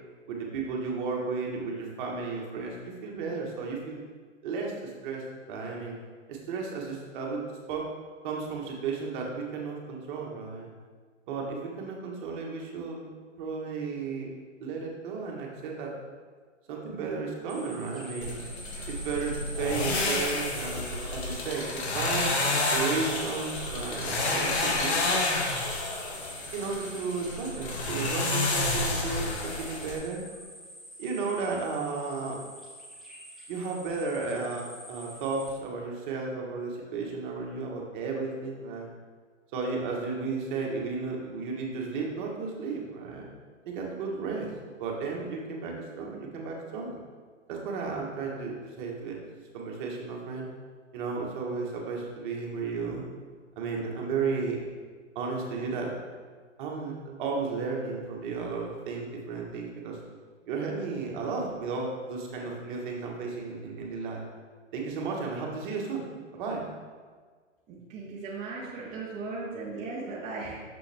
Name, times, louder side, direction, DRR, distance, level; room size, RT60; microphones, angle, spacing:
voice 1, 0.3-4.0 4.4-5.9 6.3-7.4 7.7-7.9 8.2-10.7 11.3-13.1 13.4-14.3 14.6-15.9 16.7-18.5 18.9-22.3 22.7-25.2 26.5-30.2 31.0-32.4 33.5-38.9 39.5-43.3 43.6-44.5 44.8-47.0 47.5-49.2 49.5-50.5 50.9-53.1 53.6-54.6 55.1-55.9 56.6-60.0 60.5-64.2 64.7-66.0 66.3-66.6, right 4 dB, 40° right, -1 dB, 1.4 m, -34 dB
sound 1, 17.5-35.5, right 1 dB, ahead, 0.5 m, -46 dB
sound 2, 18.2-30.0, left 2 dB, 55° left, 1.6 m, -30 dB
voice 2, 67.7-70.6, right 3 dB, 15° right, -6 dB, 1.0 m, -37 dB
6.4 x 5.9 x 3.5 m, 1.5 s
hypercardioid pair, 135°, 38 cm